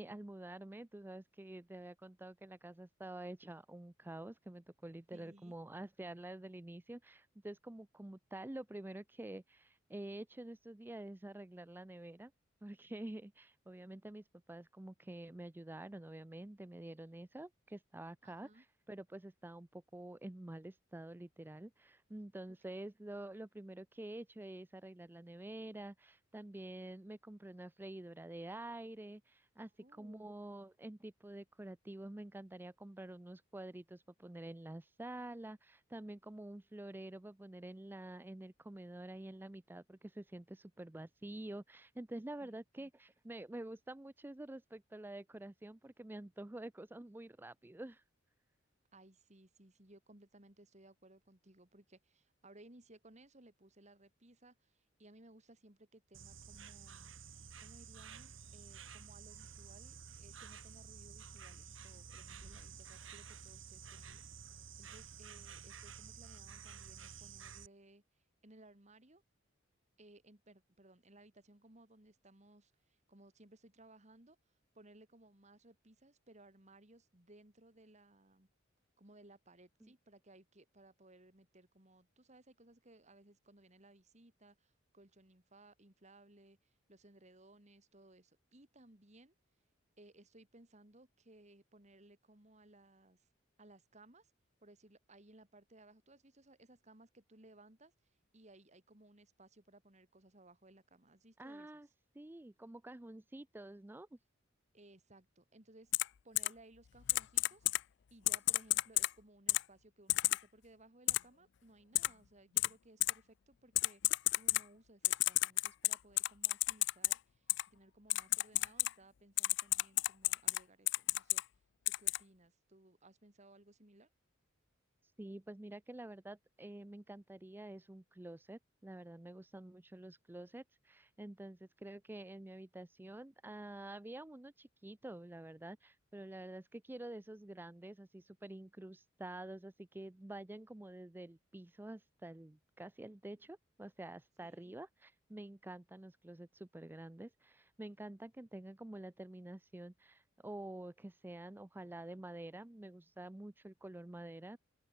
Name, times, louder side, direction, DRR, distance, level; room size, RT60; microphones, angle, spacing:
voice 1, 0.0-12.3 12.6-48.0 79.8-79.9 101.4-101.9 102.1-104.2 125.0-154.6, right 1 dB, 10° right, 0.4 m, -48 dB
voice 2, 5.1-5.5 18.2-18.6 29.8-30.3 42.4-42.9 48.9-57.1 57.6-68.0 68.4-69.2 70.0-74.4 74.7-78.5 79.0-89.3 90.0-93.3 93.6-94.3 94.6-97.9 98.3-101.7 104.7-105.9 106.2-107.7 108.1-114.0 114.3-121.4 121.9-124.1 144.4-144.7, right 1 dB, 35° right, 2.9 m, -62 dB
Insect, 56.1-67.7, right 6 dB, 75° right, 1.9 m, -52 dB
Typing, 105.9-106.0 106.4-106.5 107.1-107.8 108.3-109.1 109.5-109.6 110.1-110.4 111.1-111.2 112.0-112.1 112.6-112.7 113.0-113.1 113.8-114.6 115.0-117.1 117.5-117.6 118.1-118.9 119.4-120.6 120.9-121.4 121.9-122.2, left 19 dB, 60° left, 0.4 m, -31 dB
open air
head